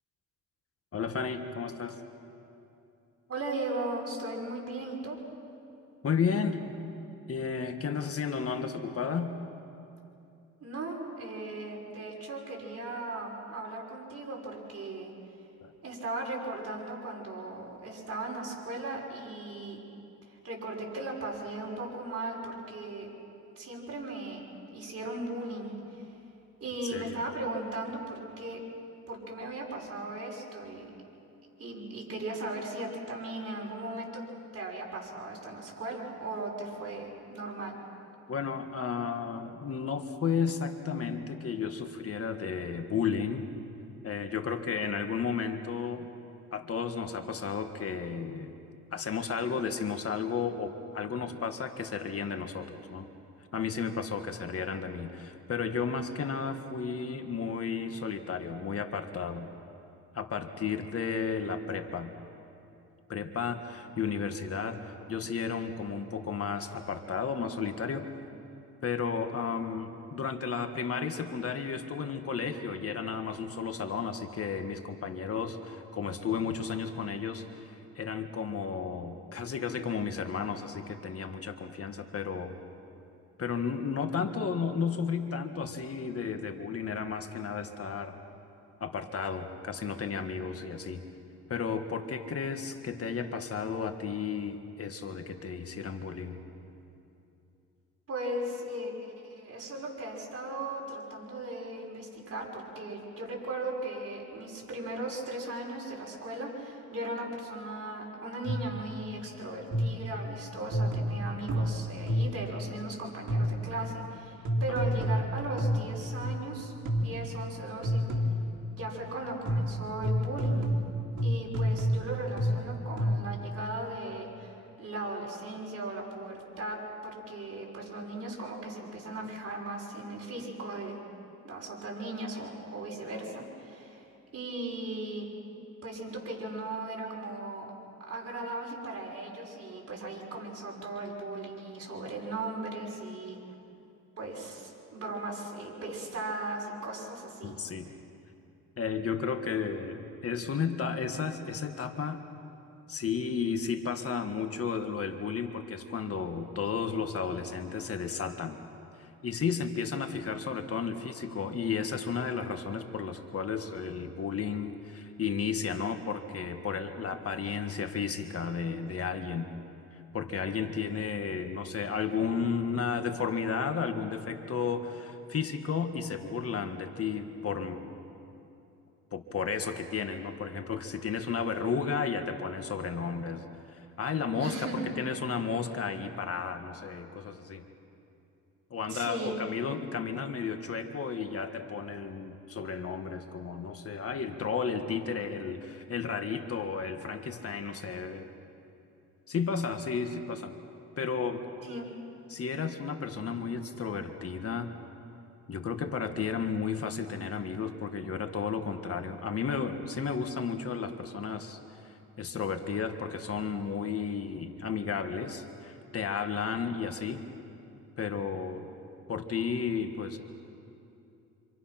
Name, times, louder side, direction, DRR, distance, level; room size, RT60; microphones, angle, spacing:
voice 1, 0.9-2.0 6.0-6.6 7.3-9.3 15.6-15.7 26.9-27.2 38.3-43.5 44.0-46.1 46.5-48.5 48.9-53.1 53.5-59.5 60.1-62.1 63.1-68.1 68.8-82.5 83.4-88.2 88.8-91.0 91.5-96.4 114.7-114.8 147.4-147.9 148.8-152.2 152.9-158.6 159.0-169.5 169.9-177.8 179.1-184.7 185.0-187.6 188.7-198.3 199.3-200.6 201.0-201.5 202.3-204.7 205.5-217.2 218.0-218.7 219.1-220.2, left 6 dB, 50° left, 7 dB, 1.7 m, -33 dB
voice 2, 3.3-5.2 10.6-15.1 15.8-19.8 20.3-23.1 23.6-24.4 24.7-26.1 26.6-28.6 29.1-30.9 31.6-34.2 34.5-37.8 98.1-116.7 117.0-118.0 118.7-120.7 121.2-131.0 131.4-134.1 134.3-135.3 135.8-137.7 138.1-143.4 144.2-147.5 147.8-147.9 184.4-184.9 188.9-189.4 201.6-201.9, right 2 dB, 50° right, -2 dB, 6.0 m, -37 dB
sound 1, 108.4-108.8 109.7-110.2 110.7-112.5 113.3-113.7 114.4-116.5 116.8-117.3 117.8-118.6 119.4-123.4, equal, 70° right, 3.0 m, -29 dB
28.0 x 26.5 x 6.0 m, 2.7 s
cardioid pair, 90°, 30 cm